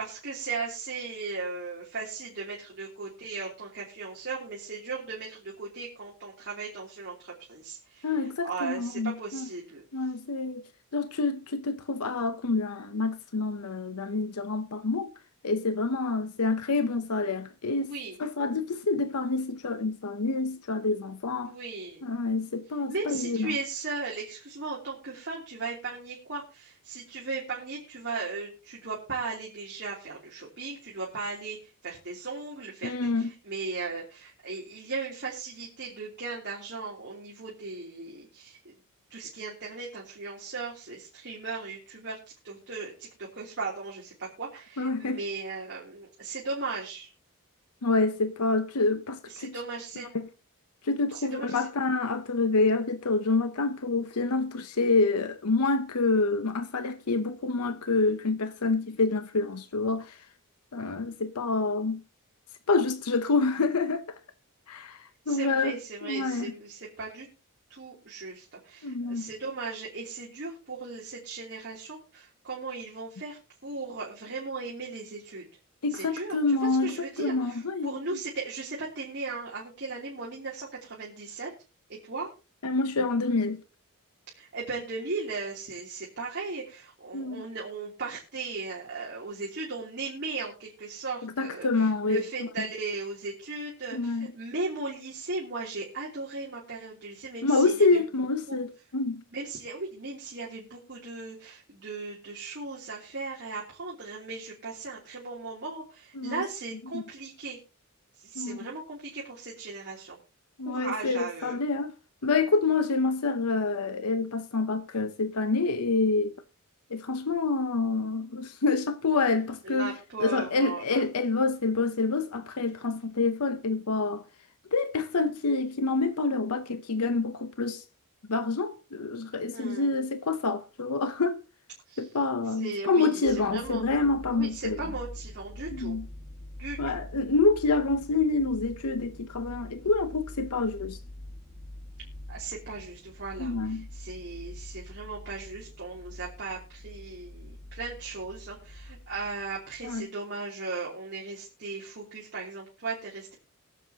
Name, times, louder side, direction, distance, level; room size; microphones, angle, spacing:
voice 1, 0.0-8.1 8.4-9.8 17.8-18.2 21.4-22.1 22.9-31.6 31.8-38.7 39.1-42.2 42.4-47.1 49.3-50.1 51.1-51.7 65.3-67.3 67.7-75.4 75.9-81.5 82.0-82.3 84.3-98.0 99.3-107.6 108.2-110.2 110.6-111.6 119.6-121.1 129.5-129.9 131.9-132.0 132.6-133.9 134.3-136.0 136.6-137.0 142.3-153.3, right 3 dB, 55° right, 3.1 m, -37 dB
voice 2, 8.0-9.5 9.9-10.6 10.9-15.1 15.4-17.9 18.2-21.5 22.0-23.6 32.8-33.3 44.8-45.2 47.8-49.5 50.1-50.3 50.8-60.2 60.7-62.0 62.7-64.2 64.7-66.5 68.8-69.3 75.8-77.9 82.6-83.6 87.1-87.4 91.2-92.7 93.9-94.3 97.4-99.2 106.2-106.4 106.9-107.0 108.4-108.7 110.6-111.9 112.2-116.3 116.9-124.2 124.7-127.8 128.3-131.4 132.0-134.8 135.7-136.0 136.8-141.0 143.4-143.8 149.8-150.1, left 3 dB, 85° left, 0.8 m, -27 dB
sound 1, 133.2-150.0, left 1 dB, 25° left, 1.8 m, -45 dB
23.0 x 7.6 x 2.9 m
head